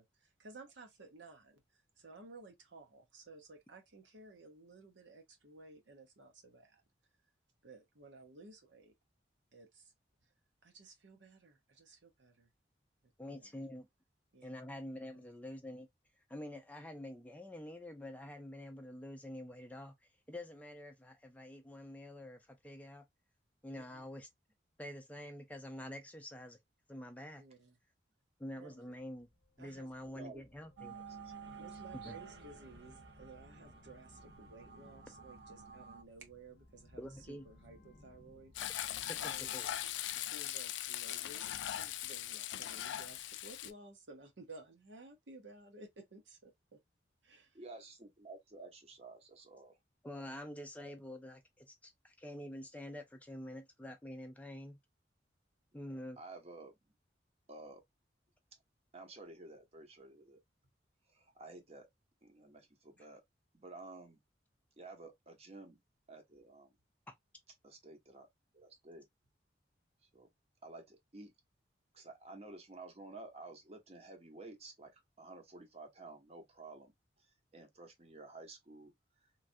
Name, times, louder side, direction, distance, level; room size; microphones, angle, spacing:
voice 1, 0.0-6.8 7.6-8.9 9.5-9.9 10.6-12.5 13.0-13.5 14.3-14.6 15.1-15.2 23.7-24.0 27.4-27.8 28.6-28.9 29.6-29.9 31.6-37.0 37.3-38.5 39.2-39.5 40.1-41.5 41.8-46.8 47.2-47.6, right 2 dB, 80° right, 0.9 m, -56 dB
voice 2, 13.2-13.9 14.4-15.9 16.3-19.9 20.3-23.1 23.6-24.3 24.8-26.6 26.9-27.4 28.4-29.3 29.6-31.0 31.9-32.2 37.0-37.4 39.1-39.7 50.0-54.8 55.7-56.2 67.1-67.2, left 1 dB, 10° left, 0.4 m, -47 dB
sound 1, 29.1-41.0, left 1 dB, 45° left, 0.7 m, -62 dB
voice 3, 30.0-30.4 30.9-31.0 31.4-31.5 47.5-49.7 56.2-56.7 57.5-57.8 58.9-60.4 61.1-61.9 62.2-63.2 63.5-64.2 64.8-65.8 66.1-66.7 67.6-68.3 68.5-69.0 70.1-70.3 70.6-71.3 71.9-74.9 75.2-76.9 77.5-78.9, right 2 dB, 35° right, 0.8 m, -52 dB
sound 2, 30.8-36.0, right 6 dB, 65° right, 0.5 m, -52 dB
Frying (food), 38.5-43.7, left 12 dB, 80° left, 0.3 m, -40 dB
3.1 x 2.3 x 2.5 m
head